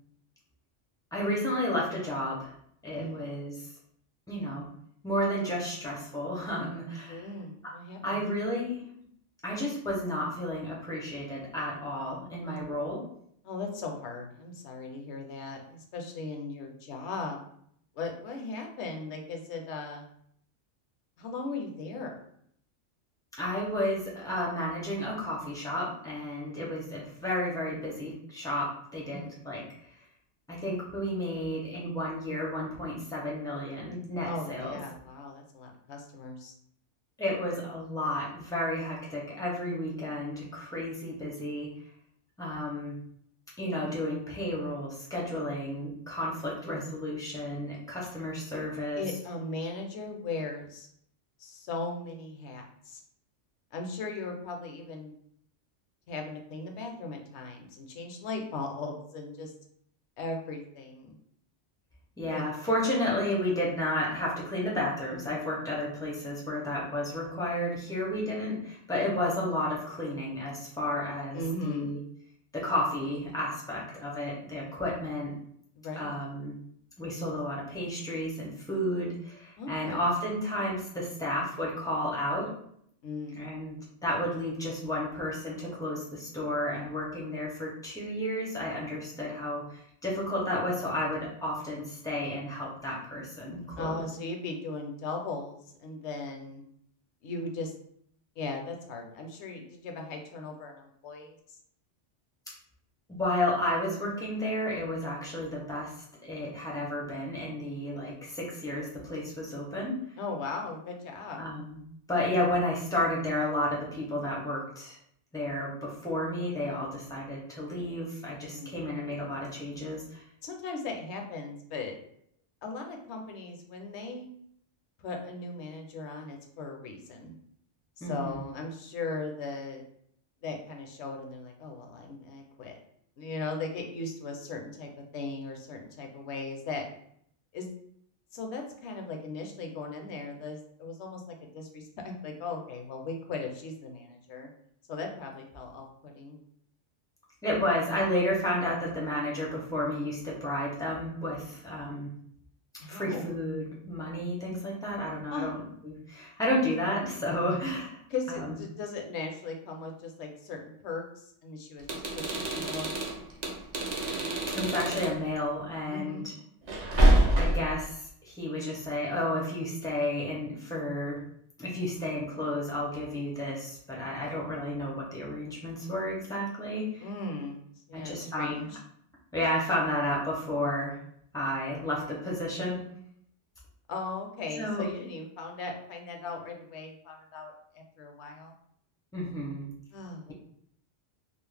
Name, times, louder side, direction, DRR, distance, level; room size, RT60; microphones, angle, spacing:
voice 1, 1.1-2.5 2.8-3.5 4.3-4.7 5.0-7.3 8.0-8.8 9.4-13.0 23.4-29.6 30.5-34.8 37.2-41.7 42.4-43.0 43.6-49.0 62.2-72.0 72.5-75.3 76.0-76.6 77.0-82.5 83.3-83.8 84.0-94.1 103.1-110.0 111.4-111.8 112.1-115.0 115.3-120.2 128.0-128.5 147.4-152.1 152.9-158.0 158.3-158.5 164.5-166.3 167.4-171.2 171.6-177.1 177.9-178.6 179.3-181.0 181.3-182.8 184.6-184.9 189.1-189.7, left 1 dB, 5° left, -5 dB, 0.4 m, -32 dB
voice 2, 2.9-3.3 7.1-8.2 13.4-17.4 18.0-20.1 21.2-22.2 29.1-29.3 34.2-36.5 49.0-50.9 51.4-53.0 53.7-55.1 56.1-59.5 60.2-61.2 62.3-62.4 71.3-72.0 75.8-76.1 79.6-80.0 83.0-83.4 93.8-96.6 97.2-97.7 98.4-101.4 110.2-111.5 118.5-118.9 120.4-121.9 122.6-124.3 125.0-127.4 128.0-129.8 130.4-132.7 133.2-136.8 137.5-137.7 138.3-141.2 141.5-144.5 144.9-146.4 152.8-153.3 155.3-155.5 158.1-161.0 161.4-162.9 165.9-166.3 177.0-178.8 183.9-188.5 189.9-190.3, left 3 dB, 70° left, 3 dB, 0.8 m, -38 dB
sound 1, 161.8-165.2 166.7-167.8, right 1 dB, 55° right, 0.5 m, -26 dB
2.4 x 2.0 x 3.2 m, 0.67 s
omnidirectional pair, 1.2 m